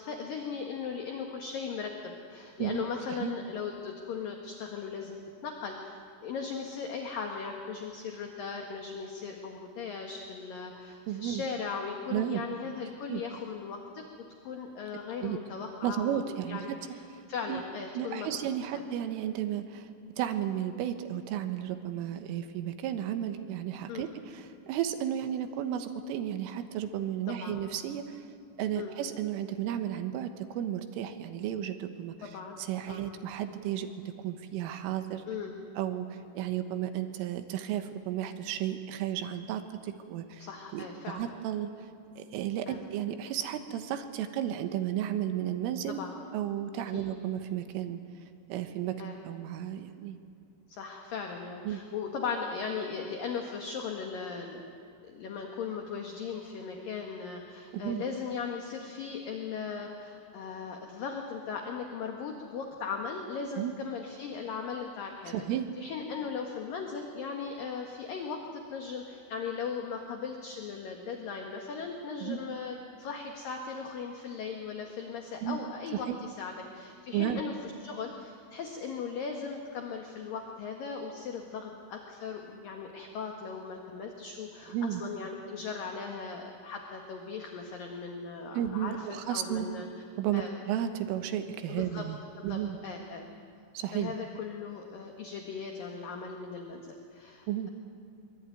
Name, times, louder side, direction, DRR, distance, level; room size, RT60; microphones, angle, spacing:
voice 1, 0.0-6.0 6.2-17.0 17.3-18.8 23.9-24.1 27.3-27.6 28.8-28.9 32.2-32.6 32.9-33.1 35.3-35.6 40.4-41.3 42.7-42.8 45.9-46.2 46.9-47.1 49.0-49.2 50.7-54.7 55.0-65.4 65.8-77.5 77.8-89.9 90.3-90.5 91.7-92.1 92.5-93.3 93.9-97.7, left 5 dB, 60° left, 2 dB, 2.8 m, -38 dB
voice 2, 11.1-11.4 12.1-12.4 13.1-13.2 15.2-15.4 15.8-16.8 17.5-17.6 18.0-19.9 20.2-28.3 28.6-32.3 32.6-33.9 34.2-35.2 35.8-40.5 40.7-41.7 42.2-46.0 46.3-48.0 48.5-49.0 49.3-50.2 51.7-51.8 57.7-58.0 63.6-63.7 65.3-65.7 72.2-72.4 75.4-75.6 75.9-76.2 77.1-77.4 84.7-85.0 88.5-89.7 90.2-92.8 93.8-94.2 97.5-97.7, right 10 dB, 85° right, 8 dB, 3.9 m, -33 dB
24.0 x 24.0 x 9.3 m, 2.4 s
omnidirectional pair, 5.6 m